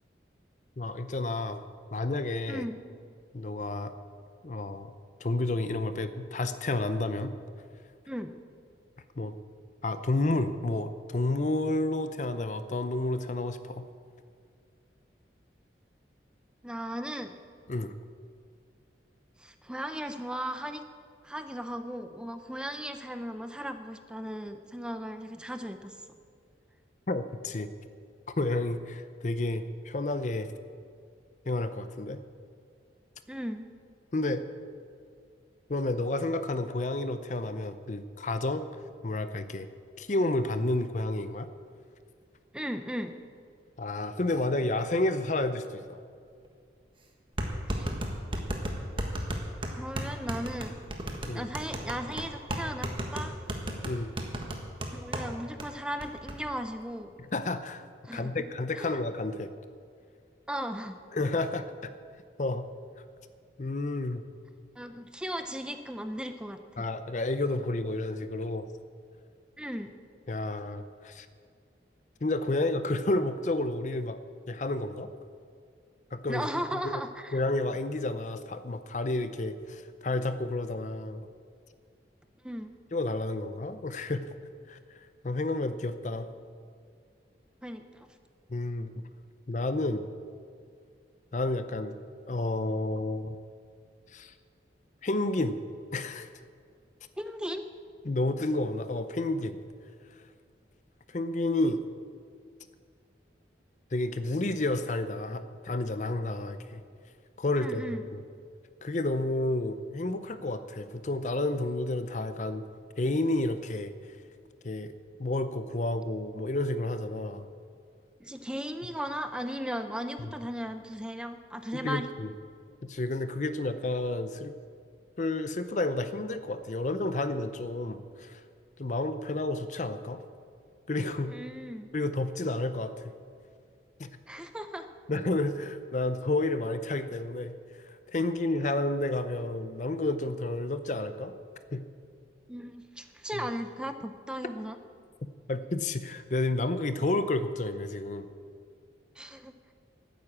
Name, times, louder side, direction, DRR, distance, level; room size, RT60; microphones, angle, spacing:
voice 1, 0.8-1.6 1.9-2.7 3.3-3.9 4.4-4.9 5.2-7.3 9.2-9.3 9.8-13.9 17.7-18.0 27.1-27.7 28.4-30.5 31.5-32.2 34.1-34.5 35.7-38.6 39.0-39.7 40.0-41.5 43.8-46.0 51.3-51.5 53.8-54.1 57.2-57.9 58.1-59.5 61.1-61.9 62.4-62.7 63.6-64.2 66.8-68.7 70.3-71.3 72.2-74.2 74.5-75.1 76.1-77.0 77.3-81.3 82.9-84.4 84.7-86.3 88.5-88.9 89.5-90.1 91.3-92.0 92.3-93.4 94.1-94.3 95.0-95.6 95.9-96.3 98.0-99.6 101.1-101.8 103.9-106.8 107.4-107.9 108.8-112.6 113.0-113.9 114.6-114.9 115.2-117.5 120.2-120.3 121.7-122.3 122.8-124.5 125.2-128.4 128.8-130.2 130.9-131.4 131.9-133.1 134.0-134.1 135.1-141.3 141.7-141.9 143.3-143.4 145.5-148.3, left 2 dB, 40° left, 11 dB, 0.5 m, -30 dB
voice 2, 8.1-8.4 16.6-17.4 19.4-20.9 21.2-26.0 33.3-33.7 42.5-43.2 47.6-47.9 49.7-50.7 51.3-53.4 54.9-57.1 58.0-58.3 58.8-59.0 60.5-61.0 64.8-66.9 69.6-70.0 76.3-77.4 82.4-82.7 87.6-88.1 97.2-97.6 107.6-108.0 118.2-122.1 131.3-131.9 134.3-134.9 142.5-144.8 149.2-149.5, equal, 5° right, 8 dB, 0.6 m, -37 dB
sound 1, 46.4-46.5 47.4-55.3 55.6-55.7 56.0-56.4, right 1 dB, 30° right, 1.3 m, -33 dB
12.5 x 9.4 x 8.5 m, 2.2 s
head